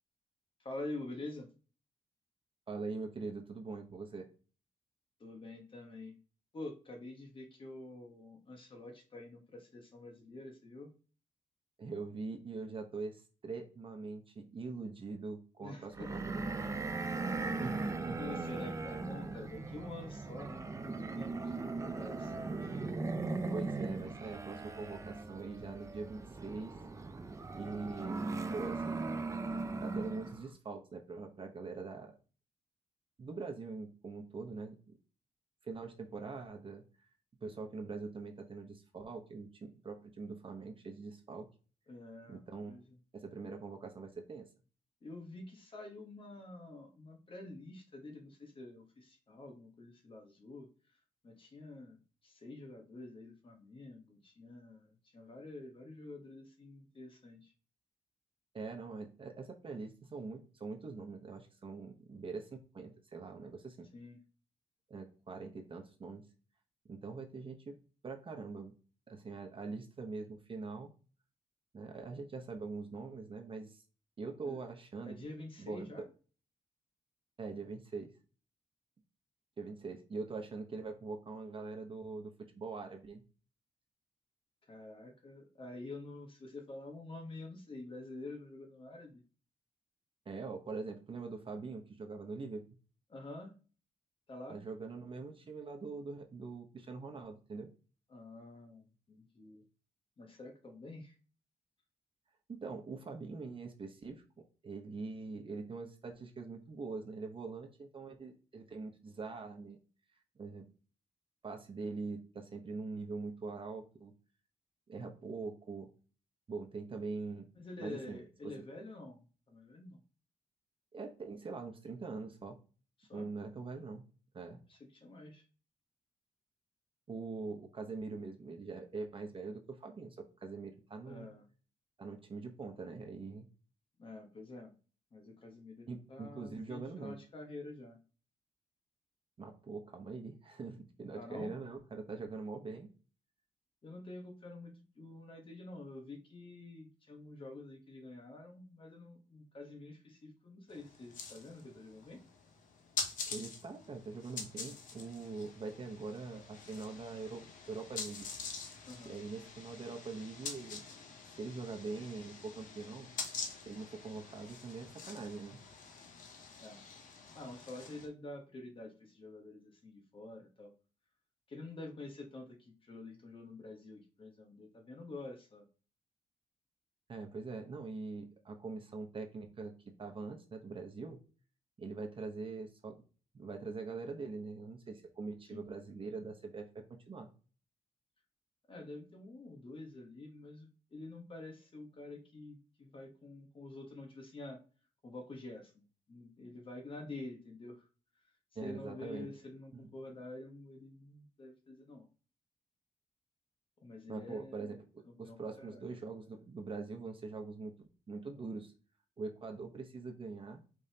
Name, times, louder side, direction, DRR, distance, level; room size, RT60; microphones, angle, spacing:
voice 1, 0.6-1.5 5.2-6.1 6.5-10.9 15.6-16.1 17.5-22.5 41.9-42.4 42.7-42.8 45.0-50.7 51.2-52.0 52.2-57.5 63.9-64.2 74.4-74.6 75.0-76.0 84.7-89.2 93.1-93.5 94.3-94.6 98.1-99.6 100.2-101.2 117.5-119.2 119.5-120.0 123.0-123.3 124.7-125.4 131.0-131.5 134.0-134.7 135.1-138.0 141.1-141.5 143.8-152.2 158.8-159.2 166.6-166.8 167.3-170.7 171.5-175.6 185.5-185.6 188.7-194.6 195.0-197.9 198.6-202.1 203.8-205.8, left 2 dB, 40° left, 3 dB, 1.2 m, -48 dB
voice 2, 2.7-4.3 11.8-16.5 17.6-18.2 23.5-26.7 27.5-28.2 28.5-29.0 29.8-32.1 33.2-35.0 35.6-36.8 37.4-41.5 42.3-42.7 43.1-44.4 58.5-63.9 64.9-66.2 66.8-67.8 68.0-68.7 69.1-70.9 71.7-73.8 74.2-75.2 75.6-75.9 77.4-78.1 79.6-83.2 90.3-92.6 94.5-97.7 102.5-104.2 104.6-109.8 110.4-110.6 111.4-114.1 114.9-115.9 116.5-117.5 117.8-118.5 120.9-122.6 123.1-124.0 124.3-124.6 127.1-130.2 130.4-131.3 132.0-133.5 135.9-137.2 139.4-142.9 153.3-158.3 159.0-160.9 161.3-163.1 163.6-165.6 177.1-179.7 180.0-181.2 181.8-183.0 183.3-187.3 198.5-199.3 199.7-199.9 204.1-207.7 208.1-208.7 209.2-210.6, right 4 dB, 40° right, 4 dB, 0.9 m, -43 dB
sound 1, 15.9-30.5, right 3 dB, 25° right, 0.5 m, -39 dB
sound 2, 150.7-168.1, left 5 dB, 80° left, 0.9 m, -46 dB
5.1 x 3.5 x 2.8 m, 0.36 s
cardioid pair, 95°, 13 cm